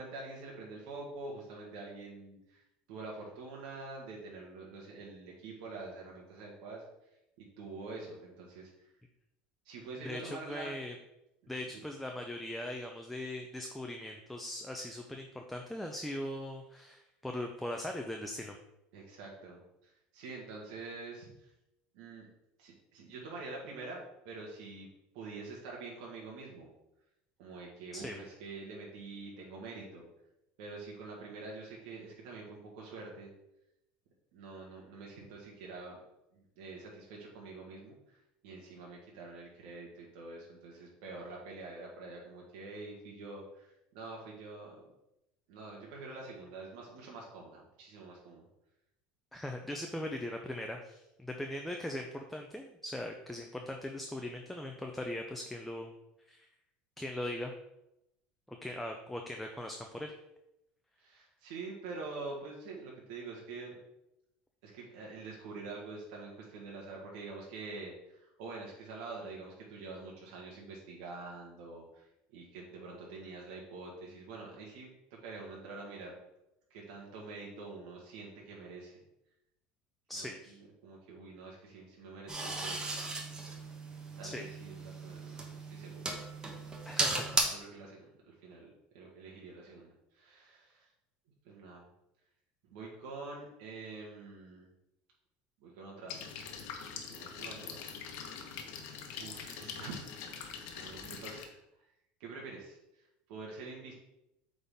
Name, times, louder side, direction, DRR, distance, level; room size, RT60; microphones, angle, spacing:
voice 1, 0.0-9.0 9.6-10.7 11.4-11.8 18.9-21.5 21.9-22.3 22.6-24.9 25.1-26.7 27.4-30.1 30.6-33.3 34.3-36.0 36.3-44.8 45.5-48.4 61.0-63.8 64.6-76.1 76.7-79.0 80.1-82.8 84.2-86.0 87.0-88.0 88.3-88.7 88.9-90.9 91.4-91.8 92.6-94.7 95.6-96.2 97.1-97.8 99.2-101.9 102.2-103.9, right 3 dB, 75° right, -3 dB, 1.6 m, -46 dB
voice 2, 10.5-10.9 11.5-18.6 27.9-28.2 49.3-55.9 56.3-56.4 57.0-57.5 58.5-60.1 80.1-80.6 84.2-84.4 86.9-87.3, left 1 dB, ahead, 2 dB, 0.5 m, -40 dB
sound 1, 82.3-87.4, right 2 dB, 20° right, 1.1 m, -36 dB
Rain Gutter Drain Rear, 96.1-101.5, left 6 dB, 70° left, 1.0 m, -44 dB
8.0 x 4.0 x 3.6 m, 0.87 s
supercardioid pair, 130°, 4 cm